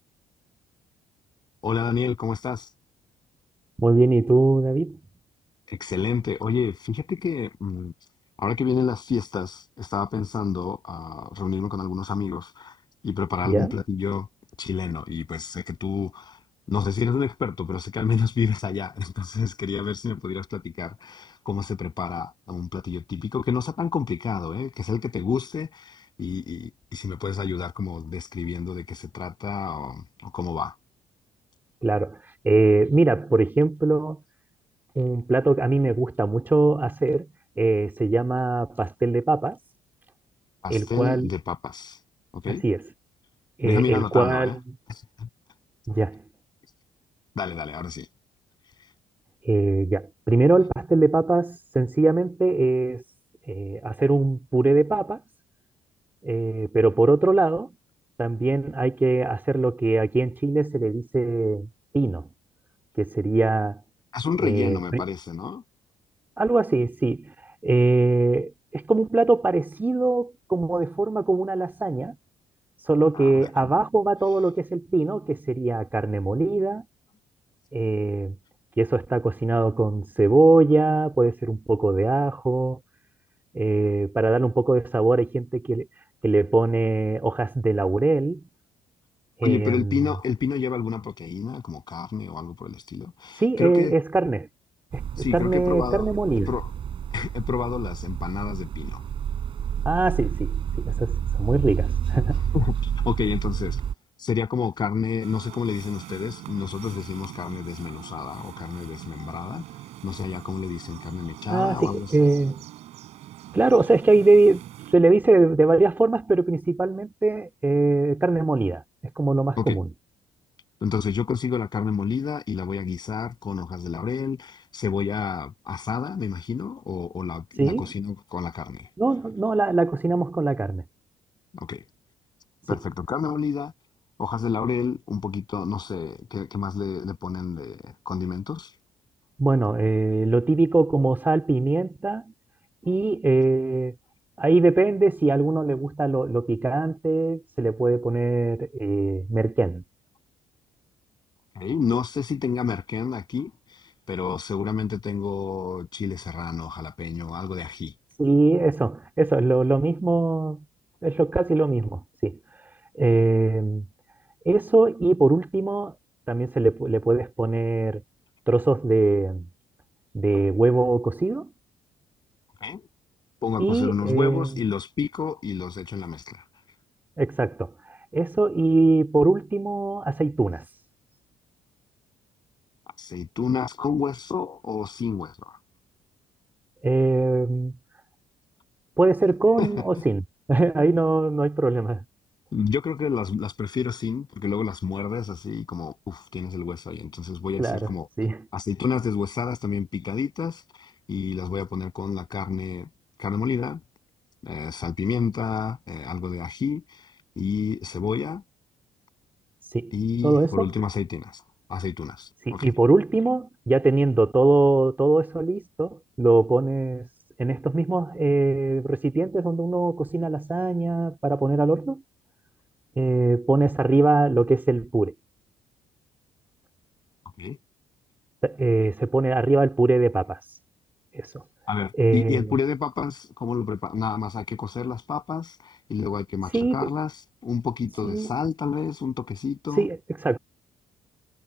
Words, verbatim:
Hola Daniel, ¿cómo estás? Muy bien, ¿y tú, David? Excelente. Oye, fíjate que mm, ahora que vienen las fiestas, estaba pensando a reunirme con algunos amigos y preparar algún ¿Ya? platillo chileno. Y pues sé que tú, no sé si eres un experto, pero sé que al menos vives allá. Entonces quería ver si me pudieras platicar cómo se prepara un platillo típico que no sea tan complicado, ¿eh? Que sea el que te guste y, y- y si me puedes ayudar como describiendo de qué se trata o o cómo va. Claro. Eh, mira, por ejemplo, un plato que a mí me gusta mucho hacer eh, se llama pastel de papas, el Pastel cual, de papas, ¿ok? así es, eh, Déjame ir el anotando, ¿eh? cual, ya, Dale, dale, ahora sí. eh, ya. Primero el pastel de papas sencillamente es eh, hacer un puré de papas, eh, pero por otro lado, también hay que hacer lo que aquí en Chile se le dice pino, que sería Es un relleno, eh, me parece, ¿no? algo así, sí. Eh, es como un plato parecido, como de forma como una lasaña, solo Ah, de que acuerdo. abajo va todo lo que es el pino, que sería carne molida, eh, que eso está cocinado con cebolla, puede ser un poco de ajo, eh, para darle un poco de sabor hay gente que le, que le pone hojas de laurel. Oye, pero el pino, em, ¿el pino lleva alguna proteína, como carne o algo por el estilo? sí, Creo eh, que, es carne, es sí, creo que he carne, carne probado, he, molida. pro- he probado las empanadas de pino. Ah, sí, sí, sí, esas son muy ricas. Ok, entonces, sería como carne, no sé cómo le dicen ustedes, nosotros decimos carne desmenuzada o carne desmembrada, no sé allá cómo le dicen, carne Ah, mechada o algo sí. así. eh, claro, o sea, es que ahí de- se le dice de, de varias formas, pero principalmente eh, carne molida. Es como lo más Ok, común. entonces yo consigo la carne molida y la voy a guisar con hojas de laurel, cebolla asada, me imagino, o, o la, la ¿Sí? cocino con la carne. No, no, no, la, la cocinamos con la carne. Ok, Sí. perfecto. Carne molida, hojas de laurel, un poquito, no sé, ¿qué, qué más le, le ponen de condimentos? Bueno, eh, lo típico como sal, pimienta y eh, ahí depende si a alguno le gusta lo, lo picante, se le puede poner eh, merquén. Ok, no sé si tenga merquén aquí, pero seguramente tengo chile serrano, jalapeño, algo de ají. Sí, eso, eso, es lo, lo mismo, es lo, casi lo mismo, sí. Eh, Eso y por último, también se le, pu- le puedes poner trozos de, de huevo cocido Ok, pongo a cocer y, unos huevos y eh, los pico y los echo en la mezcla. exacto, eso y por último, aceitunas. Aceitunas con hueso o sin hueso. Eh, Puede ser con o sin, ahí no, no hay problema. Yo creo que las, las prefiero sin, porque luego las muerdes así como, uff, tienes el hueso ahí. Entonces voy a hacer Claro, como sí, aceitunas deshuesadas también picaditas y las voy a poner con la carne, carne molida, eh, sal, pimienta, eh, algo de ají y cebolla sí, y todo por eso. último aceitunas. Aceitunas, Sí, ok. y por último, ya teniendo todo, todo eso listo, lo pones en estos mismos eh, recipientes donde uno cocina lasaña para poner al horno. Eh, pones arriba lo que es el puré. Ok. Eh, se pone arriba el puré de papas. Eso. A ver, y, y el Eh, puré de papas, ¿cómo lo preparo? Nada más hay que cocer las papas y luego hay que sí, machacarlas, un poquito de sí, sal tal vez, un sí, toquecito. exacto.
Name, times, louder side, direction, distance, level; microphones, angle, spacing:
voice 1, 1.6-2.7 5.7-7.9 8.4-14.3 14.6-16.4 16.7-30.7 40.6-42.0 42.4-42.6 43.6-44.6 44.9-45.3 47.4-48.1 48.6-48.9 64.1-65.6 73.1-73.7 89.4-93.9 95.2-96.1 96.4-96.7 97.1-99.0 102.3-103.8 104.2-112.2 119.6-119.8 120.8-128.9 131.5-131.8 132.7-133.7 134.2-138.8 151.5-157.9 172.6-172.8 173.4-176.5 183.0-185.6 189.6-189.7 192.5-198.1 198.5-202.9 203.2-203.8 204.4-208.4 209.9-211.4 211.7-212.7 227.4-227.6 231.7-239.8, left 6 dB, 40° left, 8.0 m, -29 dB
voice 2, 3.8-5.0 13.4-13.7 31.8-34.2 35.0-37.3 37.6-39.6 40.7-41.3 42.6-42.8 43.6-44.5 45.9-46.2 49.4-53.0 53.5-55.2 56.2-57.7 58.2-61.7 61.9-62.3 63.0-63.8 64.4-65.0 66.4-72.2 72.8-76.9 77.7-78.4 78.8-82.8 83.5-85.9 86.2-88.4 89.4-89.9 93.4-94.5 94.9-96.5 99.8-102.4 111.5-112.6 113.5-118.8 119.2-119.9 127.6-127.9 129.0-130.8 139.4-142.3 142.8-143.9 144.4-149.8 158.2-160.6 161.0-163.8 164.5-166.0 166.3-168.0 168.5-169.5 170.1-171.5 173.6-174.5 177.2-180.6 186.8-187.8 189.0-192.0 197.6-197.9 198.2-198.4 209.6-209.9 210.2-210.6 212.4-217.1 217.4-222.0 223.0-225.1 228.4-230.6 231.1-231.4 232.0-232.5 236.5-236.9 238.0-238.3 239.7-240.4, right 3 dB, 20° right, 2.5 m, -22 dB
sound 1, 94.9-103.9, right 9 dB, 55° right, 4.1 m, -29 dB
sound 2, 105.2-115.0, right 14 dB, 80° right, 6.9 m, -42 dB
cardioid pair, 95°, 11 cm